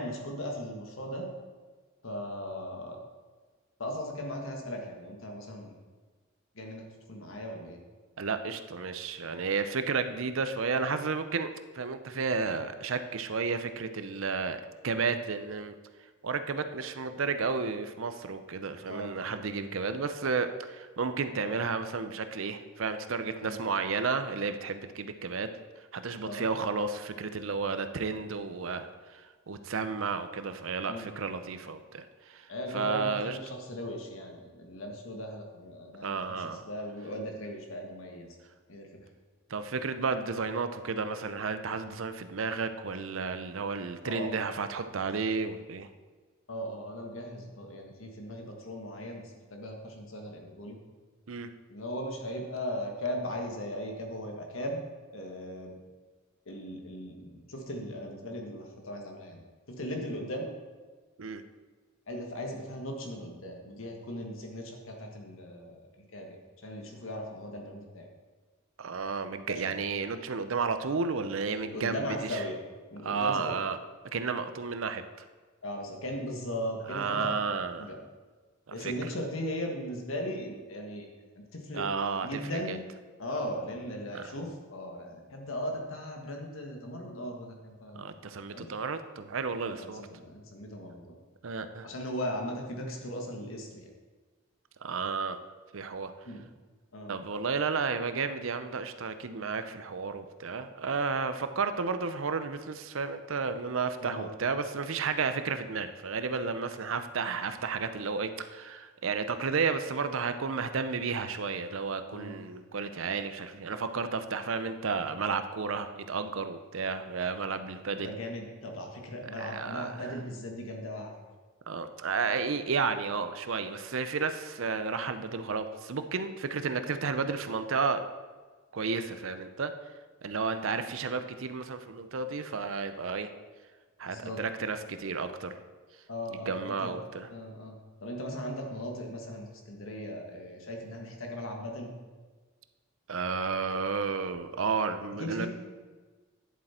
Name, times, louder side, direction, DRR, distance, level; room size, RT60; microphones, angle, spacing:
voice 1, 0.0-1.3 2.0-3.0 3.8-5.8 6.5-7.8 18.9-19.1 21.4-21.5 23.4-23.6 26.2-26.4 30.8-31.1 32.5-38.3 38.7-38.9 44.0-44.4 46.5-50.8 51.7-54.8 55.1-55.8 56.5-59.4 59.7-60.5 62.1-65.8 66.1-68.1 69.5-69.8 71.7-72.6 72.9-73.6 75.6-77.5 77.8-78.0 78.7-81.0 81.5-81.8 82.2-82.8 83.2-88.3 88.5-88.7 89.6-91.2 91.8-93.9 96.2-96.4 96.9-97.1 104.0-104.3 112.1-112.4 118.0-121.1 134.0-134.4 136.1-136.9 137.3-141.9 145.2-145.5, equal, 70° left, 2 dB, 1.6 m, -38 dB
voice 2, 8.2-11.5 11.7-15.8 16.2-25.5 25.9-33.4 36.0-36.6 39.5-45.9 51.3-51.5 61.2-61.4 68.8-72.4 73.0-73.8 74.1-75.3 76.9-78.0 78.7-79.1 81.7-82.8 84.1-84.3 87.9-90.0 91.4-91.9 94.8-95.4 95.7-96.1 97.1-118.2 119.4-120.2 121.7-128.0 128.7-129.7 130.2-133.3 134.0-135.6 136.3-137.3 143.1-145.5, right 5 dB, 70° right, 10 dB, 0.6 m, -32 dB
10.5 x 7.5 x 4.4 m, 1.4 s
head